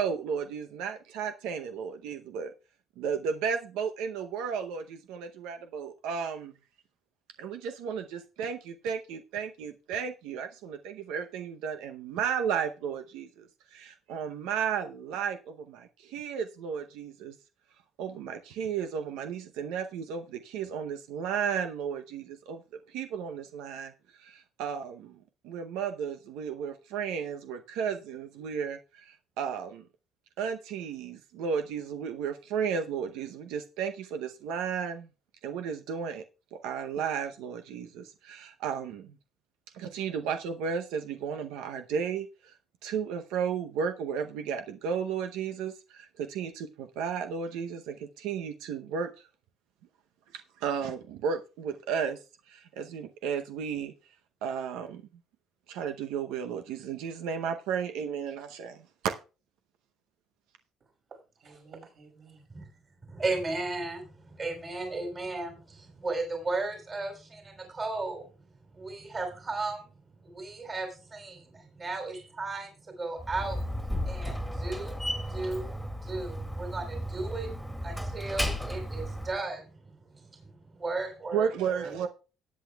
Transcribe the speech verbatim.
boat, Lord Jesus, not Titanic, Lord Jesus, but the, the best boat in the world, Lord Jesus, gonna let you ride the boat. Um, and we just want to just thank you, thank you, thank you, thank you. I just want to thank you for everything you've done in my life, Lord Jesus, on my life, over my kids, Lord Jesus, over my kids, over my nieces and nephews, over the kids on this line, Lord Jesus, over the people on this line. Um, we're mothers, we're, we're friends, we're cousins, we're um, aunties, Lord Jesus, we're, we're friends, Lord Jesus. We just thank you for this line and what it's doing for our lives, Lord Jesus. Um, continue to watch over us as we go on about our day, to and fro, work, or wherever we got to go, Lord Jesus. Continue to provide, Lord Jesus, and continue to work, um, work with us as we as we um, try to do your will, Lord Jesus. In Jesus' name I pray, amen, and I say. Amen, amen. Amen, amen, amen. Well, in the words of Sheena Nicole, we have come, we have seen. Now it's time to go out and do, do, do. We're going to do it until it is done. Work, work, work, work. work.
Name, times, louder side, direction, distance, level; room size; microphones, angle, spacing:
voice 1, 0.0-2.5 3.0-6.5 7.4-17.4 18.0-22.6 22.9-23.9 24.2-25.2 25.4-29.8 30.4-35.1 35.4-36.2 36.5-39.2 39.7-42.5 42.8-49.3 50.3-52.2 52.5-53.9 54.4-55.0 55.7-59.1 81.3-82.1, right 7 dB, 85° right, 0.7 m, -34 dB
voice 2, 60.8-62.4 68.9-69.1 71.8-71.9 81.8-82.1, right 4 dB, 50° right, 5.2 m, -51 dB
voice 3, 63.1-68.3 68.7-69.8 70.2-73.6 74.1-75.0 75.3-75.7 76.0-77.5 77.8-79.6 80.1-80.2 80.7-82.1, right 3 dB, 30° right, 3.3 m, -35 dB
Slam, 73.2-79.4, equal, ahead, 1.8 m, -34 dB
18.0 x 8.6 x 2.3 m
cardioid pair, 90°, 0 cm